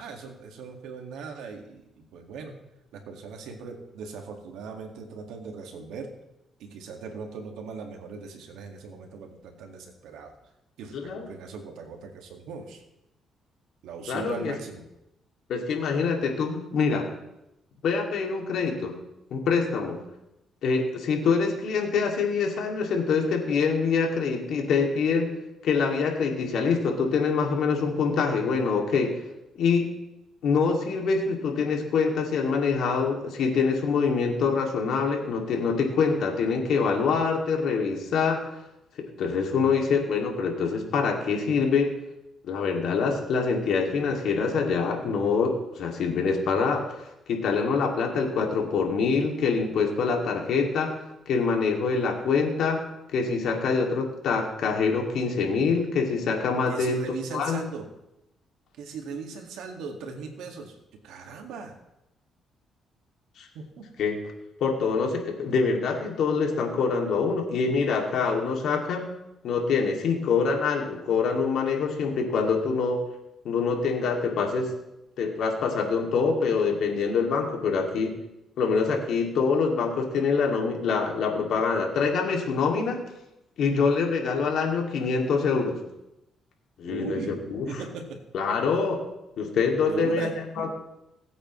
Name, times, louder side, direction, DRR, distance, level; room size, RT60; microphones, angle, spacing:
voice 1, 0.0-2.6 2.9-6.2 6.6-10.3 10.8-12.8 13.8-14.9 39.5-39.9 56.7-57.9 58.8-61.7 63.5-63.9 86.8-87.4 87.7-88.3 89.9-90.7, right 5 dB, 85° right, 3 dB, 2.0 m, -39 dB
voice 2, 10.9-11.3 14.1-14.5 15.5-17.1 17.8-19.0 19.3-20.0 20.6-25.3 25.6-29.2 29.5-29.9 30.4-38.4 39.0-41.9 42.5-46.9 47.3-50.9 51.3-52.8 53.1-57.0 57.3-57.6 63.4-63.5 64.0-64.2 64.6-69.1 69.4-73.0 73.4-74.7 75.2-78.1 78.6-83.0 83.6-85.8 86.8-87.6 88.3-89.0 89.4-90.7, left 5 dB, 75° left, 1 dB, 2.5 m, -25 dB
21.0 x 8.4 x 3.2 m, 0.90 s
cardioid pair, 90°, 0 cm